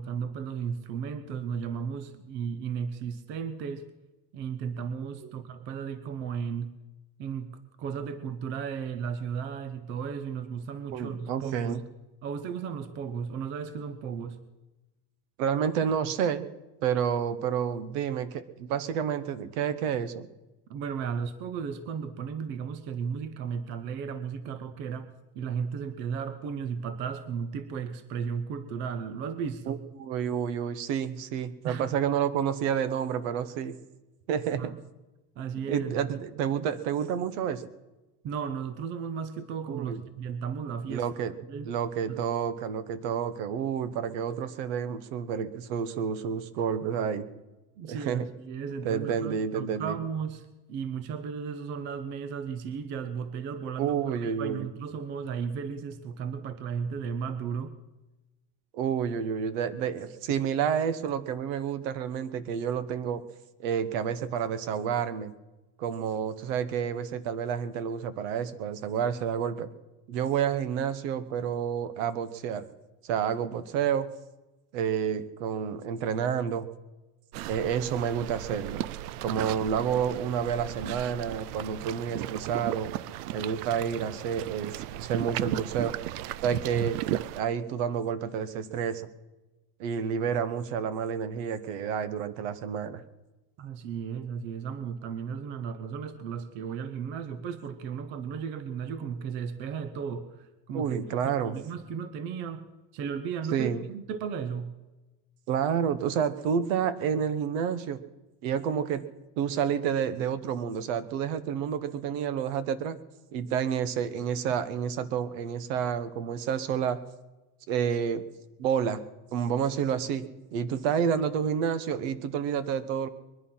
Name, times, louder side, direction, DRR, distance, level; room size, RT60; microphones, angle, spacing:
voice 1, 0.0-3.8 4.3-6.7 7.2-11.8 12.2-14.4 20.7-25.1 25.3-29.8 31.6-31.9 34.6-34.8 35.4-36.1 38.2-41.1 41.5-41.7 42.1-42.2 47.8-57.8 93.6-104.7, right 6 dB, 25° right, 12 dB, 0.5 m, -35 dB
voice 2, 10.9-11.8 15.4-16.5 16.8-20.3 29.7-33.8 34.3-34.7 35.7-37.6 39.7-40.0 40.9-41.3 41.7-47.3 47.9-48.3 48.8-50.0 53.8-54.7 58.7-63.2 63.6-65.3 65.8-69.7 70.1-72.7 73.0-74.1 74.7-76.7 77.5-78.8 79.2-82.9 83.3-86.0 86.4-87.0 87.3-89.1 89.8-93.0 100.7-101.6 103.5-103.8 105.5-108.0 108.4-109.1 109.4-113.0 113.3-117.0 117.7-118.2 118.6-119.0 119.3-120.3 120.5-123.1, right 8 dB, 55° right, 14 dB, 1.1 m, -29 dB
sound 1, 77.3-87.4, right 14 dB, 75° right, 0.6 m, -35 dB
21.5 x 11.0 x 5.6 m, 1.1 s
cardioid pair, 180°, 46 cm